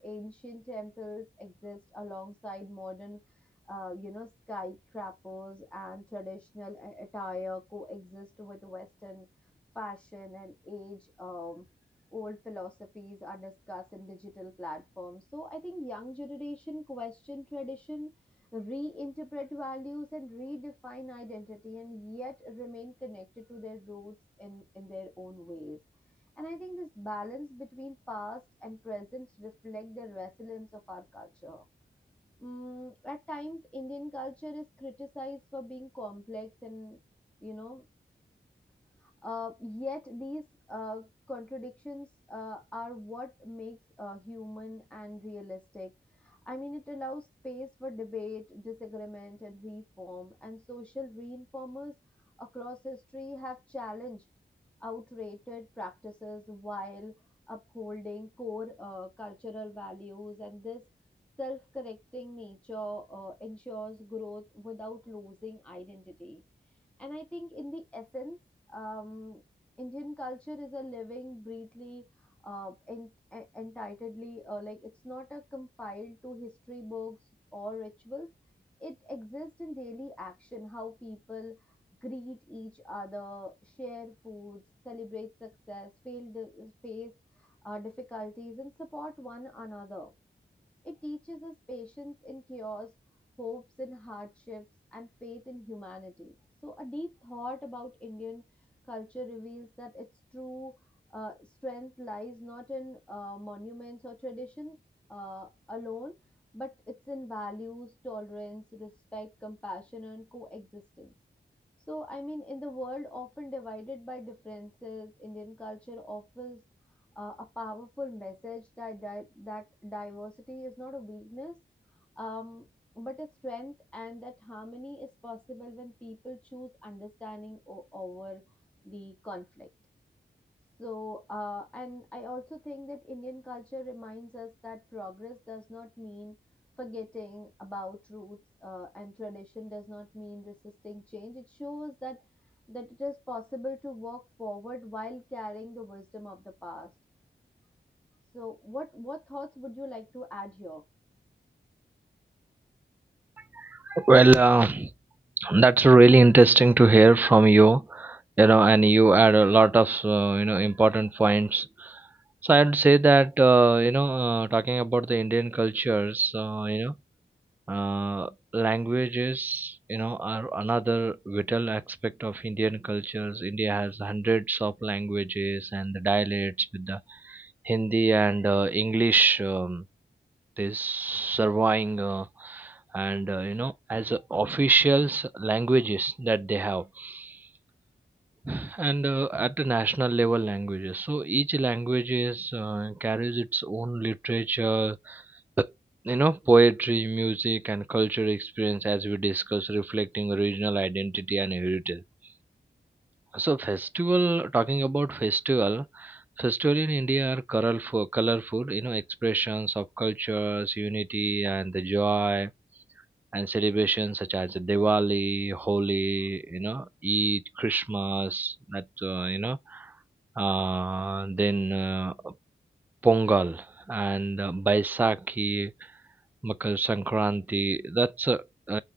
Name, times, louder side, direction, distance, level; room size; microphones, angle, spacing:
voice 1, 0.0-3.2 3.7-9.3 9.7-11.7 12.1-18.1 18.5-25.8 26.4-31.6 32.4-37.0 37.4-37.8 39.0-45.9 46.2-51.9 52.4-54.2 54.8-57.2 57.5-60.9 61.4-66.4 67.0-68.4 68.7-69.4 69.8-72.0 72.4-77.2 77.5-78.3 78.8-81.6 82.0-87.1 87.6-90.1 90.8-92.9 93.4-96.3 96.6-98.4 98.9-100.8 101.1-104.8 105.1-106.2 106.5-111.1 111.9-116.6 117.1-121.6 122.2-122.7 122.9-128.4 128.8-129.7 130.8-136.3 136.8-142.2 142.7-146.9 148.3-150.8, left 1 dB, 5° left, 1.7 m, -41 dB
voice 2, 153.5-154.9 155.4-162.1 162.4-166.9 167.7-179.8 180.6-187.5 188.4-195.2 195.6-195.7 196.0-202.0 203.3-212.5 213.3-219.9 220.4-222.3 223.0-225.7 226.4-228.8, right 3 dB, 10° right, 0.3 m, -24 dB
4.6 x 3.4 x 2.3 m
cardioid pair, 45°, 19 cm